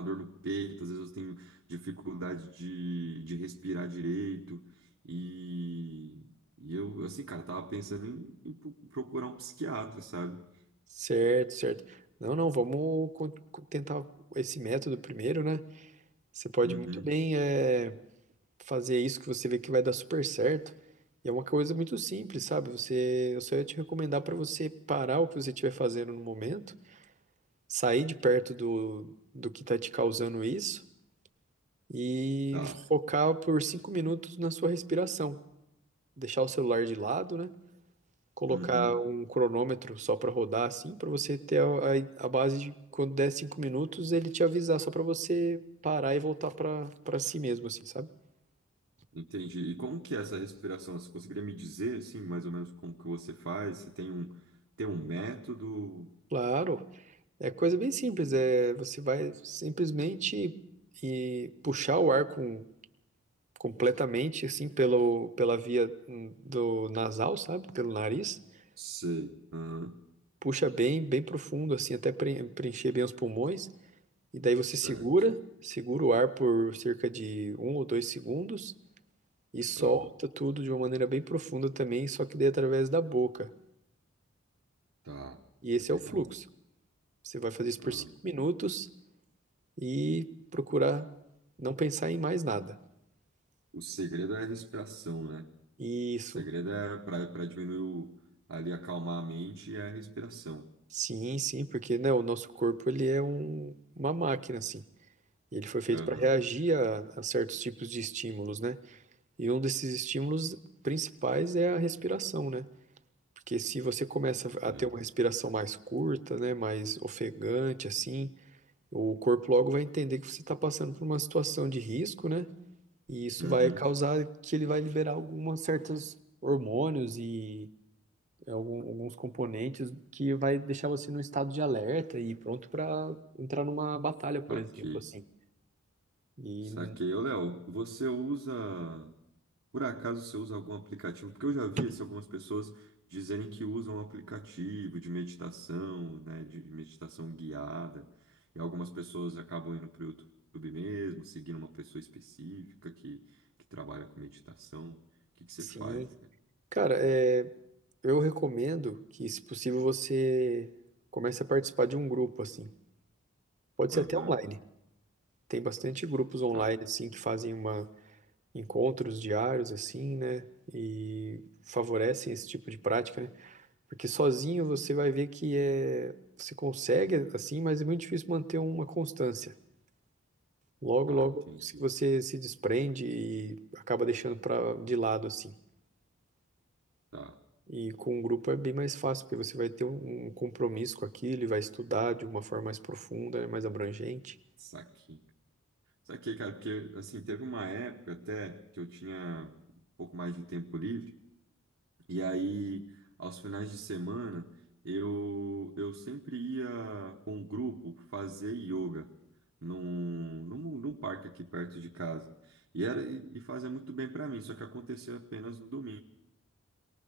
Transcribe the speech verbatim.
dor no peito, às vezes eu tenho dificuldade de, de respirar direito. E, e eu, assim, cara, tava pensando em, em pro- procurar um psiquiatra, sabe? Certo, certo. Não, não, vamos co- co- tentar esse método primeiro, né? Você pode muito Uhum, bem é, fazer isso que você vê que vai dar super certo. E é uma coisa muito simples, sabe? Você, eu só ia te recomendar para você parar o que você estiver fazendo no momento, sair de perto do, do que está te causando isso e tá. focar por cinco minutos na sua respiração. Deixar o celular de lado, né? Colocar Uhum, um cronômetro só para rodar assim, para você ter a, a, a base de quando der cinco minutos ele te avisar só para você parar e voltar para para si mesmo, assim, sabe? entendi. E como que é essa respiração? Você conseguiria me dizer, assim, mais ou menos como que você faz? Você tem um, tem um método? Claro, é coisa bem simples, é você vai simplesmente e puxar o ar com completamente assim pelo pela via hum, do nasal, sabe? Pelo nariz. Sei. Aham, Puxa bem, bem profundo assim até pre- preencher bem os pulmões. E daí você segura, certo. segura o ar por cerca de um ou dois segundos e Tá. solta tudo de uma maneira bem profunda também, só que daí através da boca. Tá. E esse é o Legal. fluxo. Você vai fazer isso por cinco Ah, minutos e procurar não pensar em mais nada. o segredo é a respiração, né? O Isso. segredo é para diminuir o, ali, acalmar a mente é a respiração. Sim, sim, porque né, o nosso corpo ele é um- uma máquina assim. Ele foi feito para Aham. reagir a, a certos tipos de estímulos, né? E um desses estímulos principais é a respiração, né? Porque se você começa a ter uma Sim. respiração mais curta, né, mais ofegante, assim, o corpo logo vai entender que você está passando por uma situação de risco, né? E isso vai Uhum. causar que ele vai liberar algumas certos hormônios e algum- alguns componentes que vai deixar você num estado de alerta e pronto para entrar numa batalha, por Ok. exemplo, assim. E Saquei. Ô, Léo, você usa, por acaso você usa algum aplicativo? Porque eu já vi assim, algumas pessoas dizerem que usam um aplicativo de meditação, né, de meditação guiada, e algumas pessoas acabam indo para o YouTube mesmo, seguindo uma pessoa específica que, que trabalha com meditação. O que que você sim, faz, cara? cara, é, eu recomendo que, se possível, você comece a participar de um grupo assim. Pode ser até Aham, online. Tem bastante grupos tá. online assim que fazem uma encontros diários assim, né? E favorecem esse tipo de prática, né? Porque sozinho você vai ver que é você consegue assim, mas é muito difícil manter uma constância. Logo, Ah, logo, se entendi. você se desprende e acaba deixando para de lado assim. Tá. E com um grupo é bem mais fácil, porque você vai ter um um compromisso com aquilo e vai estudar de uma forma mais profunda, né, mais abrangente. Saquei. Saquei, cara, porque assim, teve uma época até que eu tinha um pouco mais de tempo livre. E aí, aos finais de semana, eu, eu sempre ia com um grupo fazer yoga num, num, num parque aqui perto de casa. E, era, e, e fazia muito bem para mim, só que acontecia apenas no domingo.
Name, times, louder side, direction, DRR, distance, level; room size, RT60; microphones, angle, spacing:
voice 1, 0.0-6.3 6.6-10.4 16.6-17.0 32.5-32.8 38.5-39.0 49.1-54.3 54.8-56.1 68.8-70.0 74.7-75.1 79.8-79.9 85.0-85.4 85.9-86.2 87.8-88.1 93.7-95.5 96.3-98.2 98.5-100.7 105.9-106.3 114.7-114.9 123.4-123.8 134.5-135.1 136.6-139.1 139.7-150.2 150.5-153.2 153.7-155.0 155.4-156.1 163.9-164.3 166.5-166.7 181.1-181.8 187.1-187.4 194.6-195.2 196.0-199.6 200.0-201.2 202.1-202.9 203.2-204.5 204.8-209.1 209.6-216.0, right 2 dB, 85° right, 3 dB, 1.0 m, -38 dB
voice 2, 10.9-14.0 14.3-15.9 16.4-18.0 18.7-20.6 21.2-26.6 26.9-27.0 27.7-30.8 31.9-35.4 36.2-37.5 38.4-48.1 56.3-56.8 57.4-60.6 61.0-62.6 63.6-68.4 70.4-73.7 74.3-78.7 79.5-80.1 80.4-83.5 85.6-86.5 87.2-88.9 89.8-91.1 91.6-92.7 95.8-96.4 100.9-104.8 105.5-109.0 109.4-110.6 110.8-112.7 113.5-118.3 118.9-122.5 123.1-126.1 126.4-127.7 128.5-135.2 136.4-136.9 155.6-156.1 156.7-157.5 158.0-160.7 161.1-162.7 163.8-164.6 165.5-167.9 168.5-170.4 170.7-171.4 171.7-173.6 174.0-176.1 176.4-179.5 180.8-185.5 187.7-194.3, right 2 dB, 35° right, 14 dB, 0.7 m, -31 dB
23.5 x 19.0 x 6.9 m, 0.83 s
head